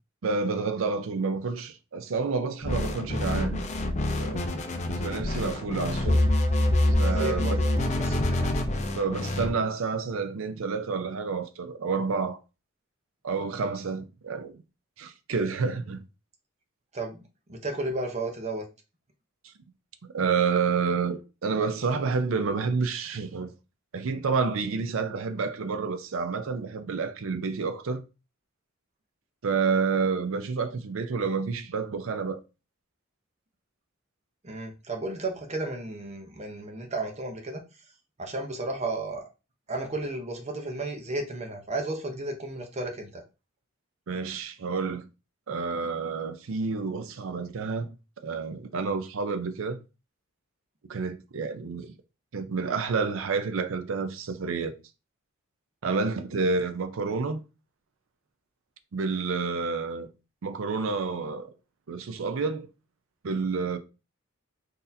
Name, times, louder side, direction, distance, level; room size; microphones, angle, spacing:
voice 1, 0.2-3.7 4.2-6.2 7.0-7.7 8.9-12.4 13.2-14.6 15.0-16.0 20.1-23.5 23.9-28.0 29.4-32.4 44.1-45.1 45.5-47.9 48.2-49.8 50.9-51.9 52.3-54.7 55.8-57.4 58.9-60.1 60.4-61.5 61.9-62.7 63.2-63.8, right 4 dB, 70° right, 0.5 m, -29 dB
sound 1, 2.6-9.5, left 1 dB, 35° left, 0.5 m, -26 dB
voice 2, 7.1-8.5 16.9-17.2 17.5-18.6 34.4-37.6 38.2-39.2 39.7-43.2, right 2 dB, 30° right, 0.7 m, -33 dB
3.9 x 2.7 x 2.6 m
head